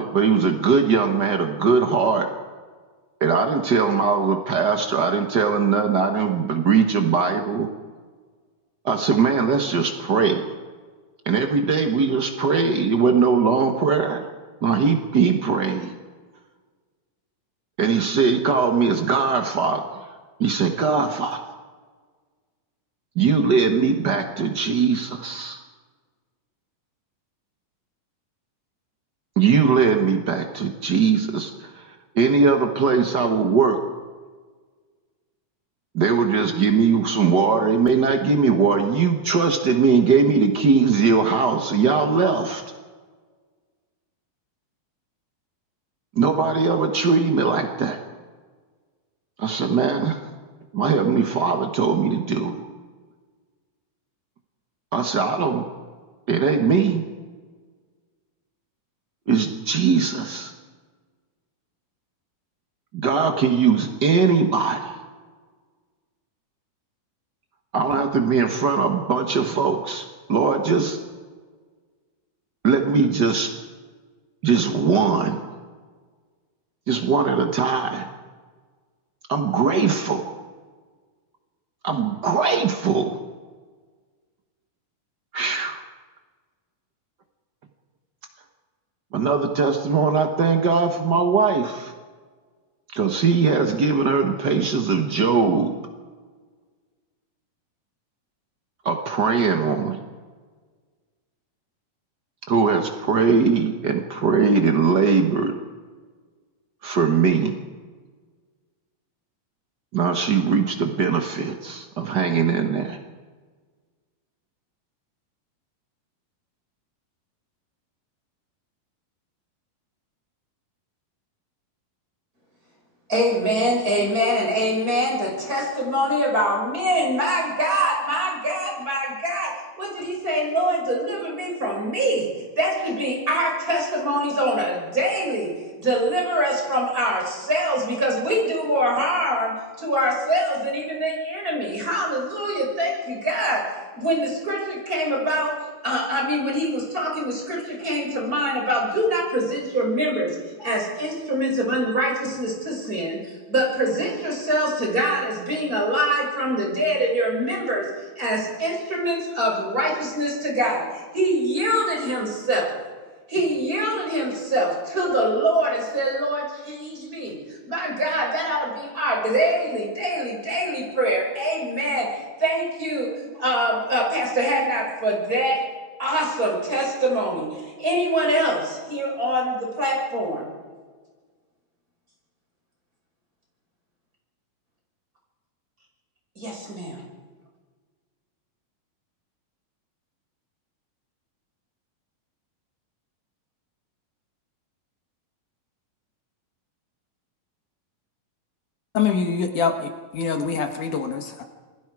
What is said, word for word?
But he was a good young man, had a good heart. And I didn't tell him I was a pastor. I didn't tell him nothing. I didn't read your Bible. I said, man, let's just pray. And every day we just prayed. It wasn't no long prayer. No, he, he prayed. And he said, he called me his Godfather. He said, Godfather, you led me back to Jesus. You led me back to Jesus. Any other place I would work, they would just give me some water. They may not give me water. You trusted me and gave me the keys to your house, and y'all left. Nobody ever treated me like that. I said, man, my Heavenly Father told me to do it. I said, I don't, it ain't me. It's Jesus. God can use anybody. I don't have to be in front of a bunch of folks. Lord, just let me just, just one, just one at a time. I'm grateful. I'm grateful. Whew. Another testimony, I thank God for my wife, because he has given her the patience of Job, a praying woman who has prayed and prayed and labored for me. Now she reaps the benefits of hanging in there. Amen, amen, and amen. The testimony of our men. My God, my God, my God. What did he say? Lord, deliver me from me. That should be our testimonies on a daily. Deliver us from ourselves, because we do more harm to ourselves than even the enemy. Hallelujah. Thank you, God. When the scripture came about, uh, I mean, when he was talking, the scripture came to mind about do not present your members as instruments of unrighteousness to sin, but present yourselves to God as being alive from the dead, and your members as instruments of righteousness to God. He yielded himself. He yielded himself to the Lord and said, Lord, change me. My God, that ought to be our daily, daily, daily prayer. Amen. Thank you, uh, uh, Pastor Hadnot, for that awesome testimony. Anyone else here on the platform? Yes, ma'am. Some of you, y'all, you know, we have three daughters.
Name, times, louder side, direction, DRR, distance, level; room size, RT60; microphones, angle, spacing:
voice 1, 0.0-2.3 3.2-7.7 8.8-10.5 11.2-14.3 14.6-15.9 17.8-19.8 20.4-21.4 23.1-25.6 29.4-31.9 32.1-33.8 35.9-42.6 46.1-48.0 49.4-50.3 50.7-52.6 54.9-55.6 56.3-57.0 59.3-60.5 62.9-64.9 67.7-71.0 72.6-73.5 74.4-75.4 76.9-78.1 79.3-80.2 81.8-83.2 85.3-85.8 89.1-91.9 92.9-95.7 98.8-100.0 102.5-105.5 106.8-107.6 109.9-113.0, right 5 dB, 85° right, 4 dB, 0.9 m, -20 dB
voice 2, 123.1-145.6 145.8-153.2 153.5-157.9 158.2-162.7 163.3-175.7 176.0-180.5 186.4-187.0, right 1 dB, 25° right, -1 dB, 6.2 m, -24 dB
voice 3, 198.9-201.4, left 6 dB, 65° left, 5 dB, 2.6 m, -24 dB
28.0 x 21.0 x 4.8 m, 1.5 s
omnidirectional pair, 4.0 m